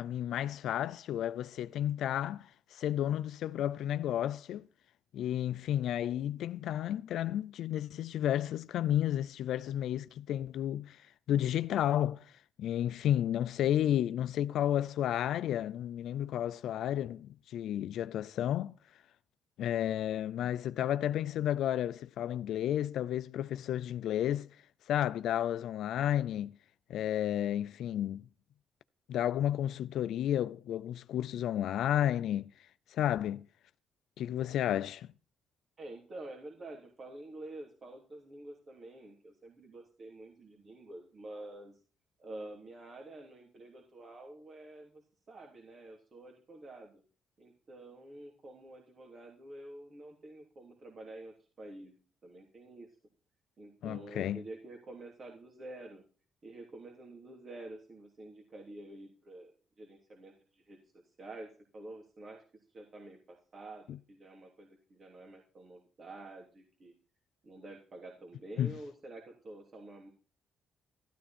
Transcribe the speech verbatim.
caminho mais fácil é você tentar ser dono do seu próprio negócio e, enfim, aí tentar entrar nesses diversos caminhos, nesses diversos meios que tem do, do digital. Enfim, não sei, não sei qual a sua área, não me lembro qual a sua área de, de atuação, é, mas eu estava até pensando agora, você fala inglês, talvez o professor de inglês, sabe, dá aulas online, é, enfim, dá alguma consultoria, alguns cursos online, sabe? O que que você acha? É, então, é verdade, eu falo inglês, falo outras línguas também, que eu sempre gostei muito de línguas, mas ah, minha área no emprego atual é, você sabe, né? Eu sou advogado. Então, como advogado, eu não tenho como trabalhar em outros países, também tem isso. Ok. Então, eu teria que recomeçar do zero. E recomeçando do zero, assim, você indicaria eu ir para gerenciamento de redes sociais? Você falou, você não acha que isso já está meio passado, que já é uma coisa que já não é mais tão novidade, que não deve pagar tão bem, ou será que eu tô só uma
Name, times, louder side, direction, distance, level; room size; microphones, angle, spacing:
voice 1, 0.0-4.6 5.1-11.0 11.3-12.3 12.6-18.7 19.6-24.5 24.9-26.5 26.9-28.2 29.1-32.5 32.9-33.4 34.2-35.1 53.8-54.4 63.9-64.0 68.6-68.8, left 11 dB, 80° left, 0.5 m, -32 dB
voice 2, 35.8-41.8 42.2-47.0 47.4-52.9 53.6-56.0 56.4-59.5 59.8-60.8 61.0-62.4 62.7-66.9 67.4-70.1, right 2 dB, 40° right, 3.1 m, -49 dB
13.5 x 13.0 x 4.3 m
cardioid pair, 90°, 0 cm